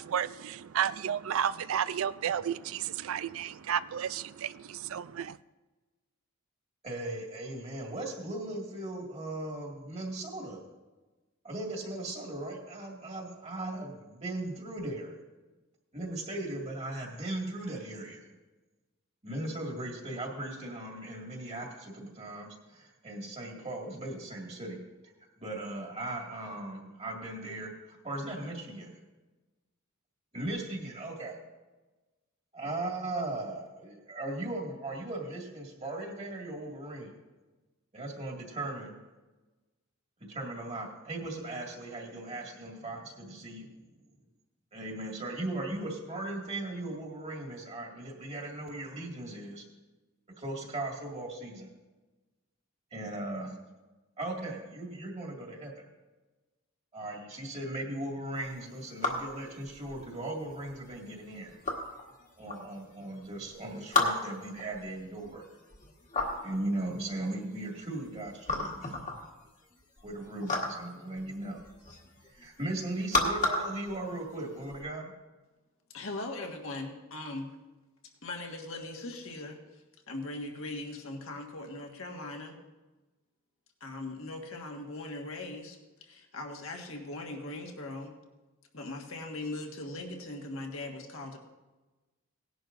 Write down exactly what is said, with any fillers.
forth out of your mouth and out of your belly in Jesus' mighty name. God bless you. Thank you so much. Hey, amen. West Bloomfield, uh, Minnesota. I think that's Minnesota, right? I've, I've, I have been through there. Never stayed there, but I have been through that area. Minnesota's a great state. I preached in um in Minneapolis a couple times, and Saint Paul, which is basically the same city. But uh, I um I've been there. Or is that Michigan? Michigan. Okay. Ah, are you a are you a Michigan Spartan fan or you a Wolverine? That's going to determine determine a lot. Hey, what's up, Ashley? How you doing, Ashley on Fox? Good to see you. Hey, man. So are you are you a Spartan fan or are you a Wolverine, Miss? All right, we got we got to know where your allegiance is. We're close to college football season, and uh, okay, you you're going to go to heaven. All right, she said maybe Wolverines. Listen, make the election short because all Wolverines I think getting in on, on on just on the strength that we've had to endure. And you know what I'm saying? We we are truly God's children. We're the real ones, when you know. Miss Lisa, who you are real quick, woman of God. Hello, everyone. Um, my name is Lanisa Sheila. I'm bringing you greetings from Concord, North Carolina. Um, North Carolina, born and raised. I was actually born in Greensboro, but my family moved to Lincolnton because my dad was called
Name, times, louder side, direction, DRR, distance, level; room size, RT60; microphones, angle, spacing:
voice 1, 0.0-5.4, right 9 dB, 70° right, 16 dB, 0.4 m, -32 dB
voice 2, 6.8-10.6 11.4-15.2 15.9-18.3 19.2-24.8 25.4-29.0 30.3-31.4 32.5-37.2 37.9-39.0 40.3-43.7 44.7-49.6 50.4-51.7 52.9-53.6 54.2-55.8 56.9-61.6 62.4-65.5 66.4-69.2 70.0-71.6 72.2-75.1, right 2 dB, 30° right, -1 dB, 2.1 m, -38 dB
item fall drop, 58.4-74.8, left 2 dB, 35° left, 1.5 m, -35 dB
voice 3, 75.9-77.5 78.2-79.6 80.1-82.6 83.8-88.1 88.7-91.4, left 2 dB, 70° left, 2 dB, 1.6 m, -40 dB
18.5 x 11.0 x 2.6 m, 1.2 s
head